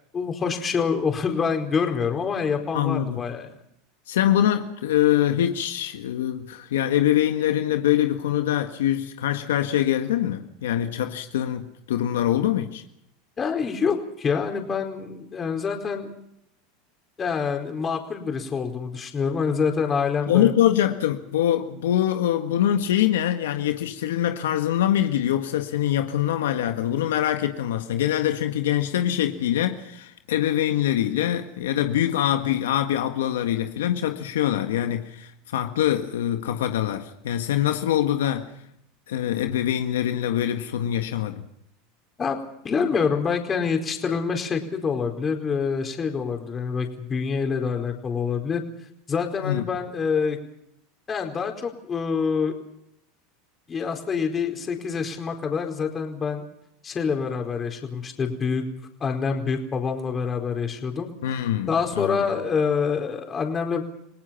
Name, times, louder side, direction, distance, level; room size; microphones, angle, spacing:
voice 1, 0.1-3.5 13.4-16.1 17.2-20.5 42.2-42.4 42.6-48.6 49.1-50.4 51.1-52.6 53.7-56.5 56.8-58.6 59.0-63.8, left 5 dB, 25° left, 4.5 m, -26 dB
voice 2, 2.7-3.2 4.1-12.8 20.3-38.5 39.1-41.4 49.4-49.6 61.2-62.2, left 11 dB, 85° left, 1.7 m, -24 dB
29.0 x 18.0 x 5.9 m
supercardioid pair, 110°, 0 cm